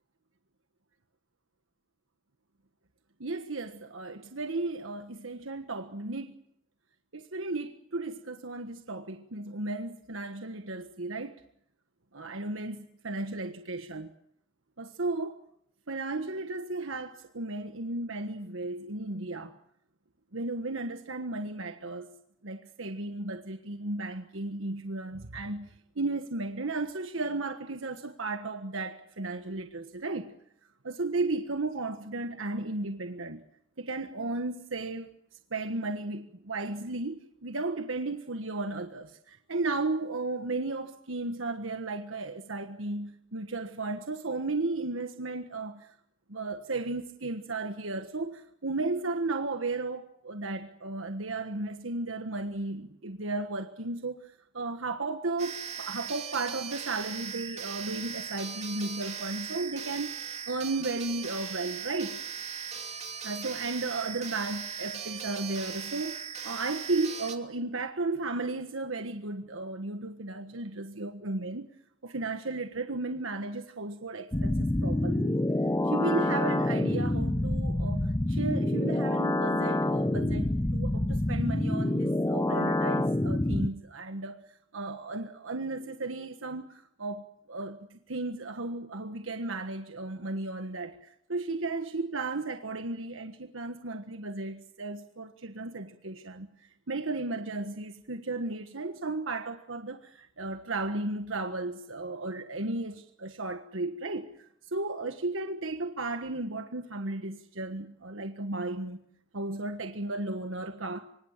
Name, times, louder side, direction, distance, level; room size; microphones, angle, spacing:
voice 1, 3.2-6.3 7.1-11.3 12.1-14.1 14.8-15.4 15.9-19.5 20.3-22.1 22.4-25.7 26.0-30.3 30.8-33.4 33.8-35.1 35.5-45.9 46.3-62.2 63.2-71.7 72.0-75.4 75.9-84.4 84.7-90.9 91.3-96.5 96.9-109.0 109.3-111.0, right 2 dB, 80° right, 1.5 m, -34 dB
sound 1, 55.4-67.4, right 7 dB, 35° right, 2.6 m, -39 dB
sound 2, 74.3-83.7, left 1 dB, 15° left, 1.0 m, -27 dB
25.5 x 25.0 x 7.3 m
head